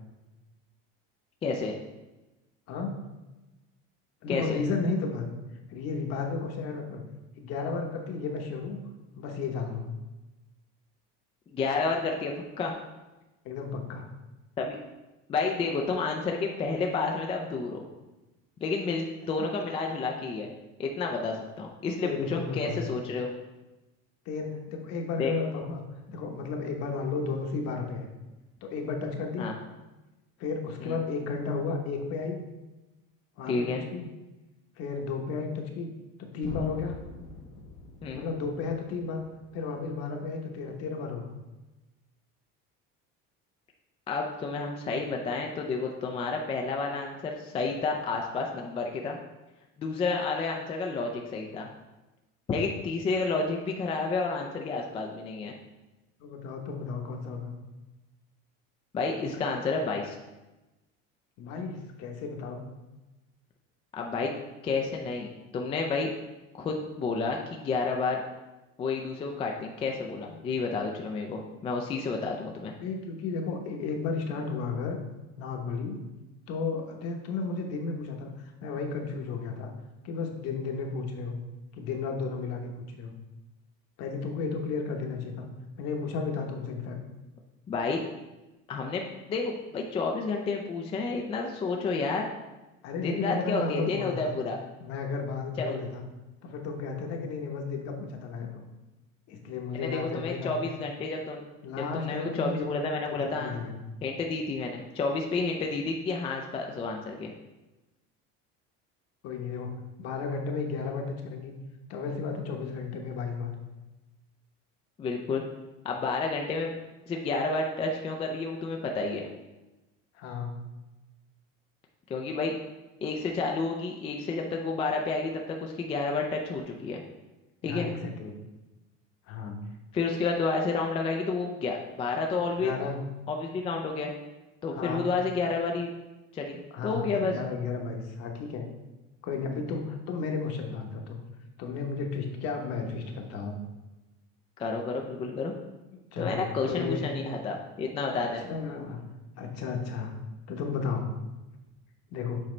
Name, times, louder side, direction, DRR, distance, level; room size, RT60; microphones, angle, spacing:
voice 1, 1.4-1.8 4.3-4.6 11.5-12.8 14.6-14.8 15.3-17.9 18.6-20.5 20.8-23.3 25.2-25.3 29.4-29.5 30.8-31.0 33.5-33.8 38.0-38.2 44.1-49.2 49.8-51.7 52.5-55.5 58.9-60.2 63.9-64.3 64.6-66.1 66.6-68.2 68.8-72.7 87.7-88.0 88.7-89.0 89.3-92.3 93.0-94.6 95.6-95.8 99.7-101.4 101.8-103.5 104.0-107.3 115.0-115.4 115.8-116.8 117.1-119.3 122.1-122.5 123.0-127.0 127.6-127.9 129.9-132.7 133.3-134.1 134.6-135.9 136.3-137.3 144.6-145.5 146.2-148.5, left 4 dB, 20° left, 1 dB, 0.4 m, -30 dB
voice 2, 4.2-5.3 5.7-7.0 7.4-8.8 9.2-9.9 13.4-14.0 22.0-22.9 24.3-25.8 26.1-28.1 28.6-29.5 30.4-32.4 33.4-34.1 34.8-35.9 36.2-37.0 38.1-39.2 39.5-41.3 56.2-57.5 61.4-62.6 72.8-75.0 75.4-76.0 76.5-78.3 78.6-79.7 80.0-81.4 81.7-83.1 84.0-85.4 85.8-87.0 92.8-94.2 94.8-96.0 96.4-98.6 99.3-100.7 101.6-102.6 103.1-103.8 109.2-109.7 110.0-111.5 111.9-113.5 120.1-120.5 127.6-128.3 129.3-129.6 132.6-133.0 134.7-135.0 136.7-138.7 139.2-141.2 141.6-143.6 146.1-147.0 148.5-149.0 149.4-150.1 150.5-151.1 152.1-152.4, left 4 dB, 55° left, 3 dB, 1.0 m, -33 dB
sound 1, 36.4-40.4, left 3 dB, 90° left, 1.2 m, -43 dB
7.6 x 4.1 x 3.2 m, 1.1 s
cardioid pair, 155°, 31 cm